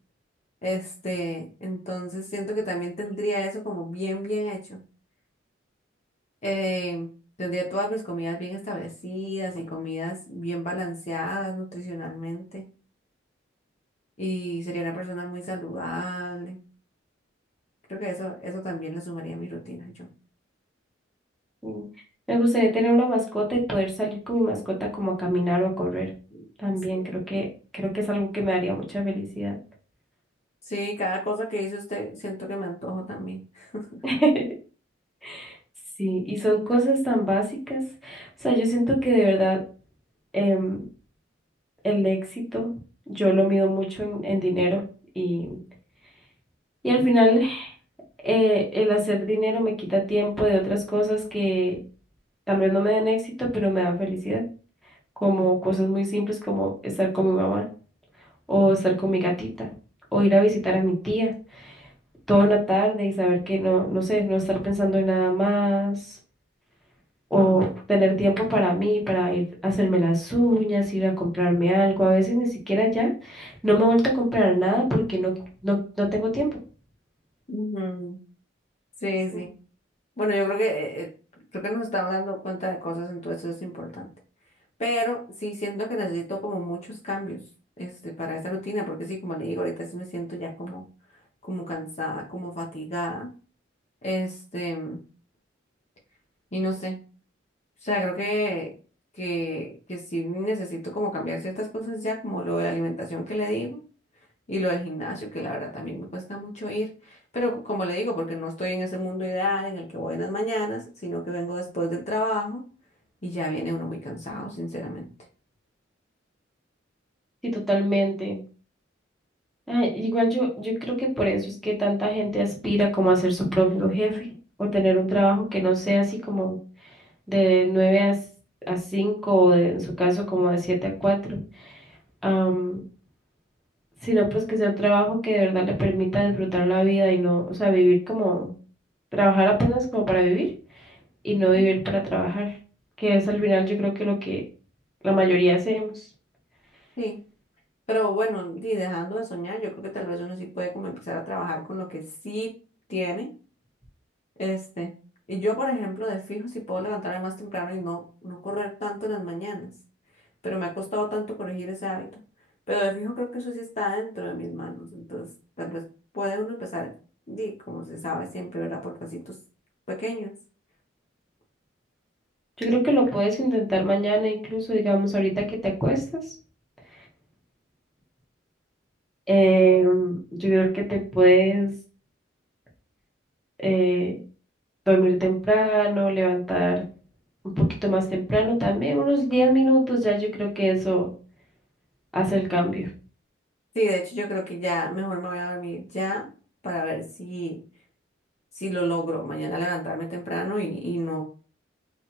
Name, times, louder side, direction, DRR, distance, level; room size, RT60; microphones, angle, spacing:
voice 1, 0.6-4.8 6.4-7.1 7.4-12.6 14.2-16.6 17.9-20.1 26.3-26.4 26.9-27.1 30.7-34.0 77.5-78.2 79.0-79.5 80.2-81.1 81.5-84.1 84.8-87.4 87.8-90.8 91.5-93.3 94.0-95.0 96.5-97.0 97.8-98.7 99.2-103.8 104.5-112.6 113.2-115.1 147.0-147.2 147.9-152.5 152.9-153.3 154.4-154.9 155.3-159.7 160.4-162.1 162.7-165.3 165.6-165.8 166.1-166.9 167.3-169.4 169.9-170.3 193.7-196.2 196.6-197.6 198.5-201.2, equal, 35° left, 0 dB, 0.9 m, -30 dB
voice 2, 22.3-26.1 26.6-27.5 27.7-29.6 34.0-34.5 35.2-35.5 36.0-39.6 40.3-40.8 41.8-42.7 43.1-44.8 45.1-45.6 46.8-47.7 48.2-51.7 52.5-54.4 55.2-57.6 58.5-59.7 60.1-61.7 62.3-66.2 67.3-75.3 75.6-76.5 117.4-118.4 119.7-124.3 124.6-126.6 127.3-128.2 128.7-131.8 132.2-132.8 134.0-138.5 139.1-140.5 141.2-142.5 143.0-144.4 145.0-146.0 172.6-176.2 179.3-181.7 183.6-184.2 184.9-186.8 187.6-191.1 192.1-192.9, right 1 dB, ahead, -3 dB, 1.2 m, -22 dB
4.2 x 3.2 x 3.0 m, 0.36 s
head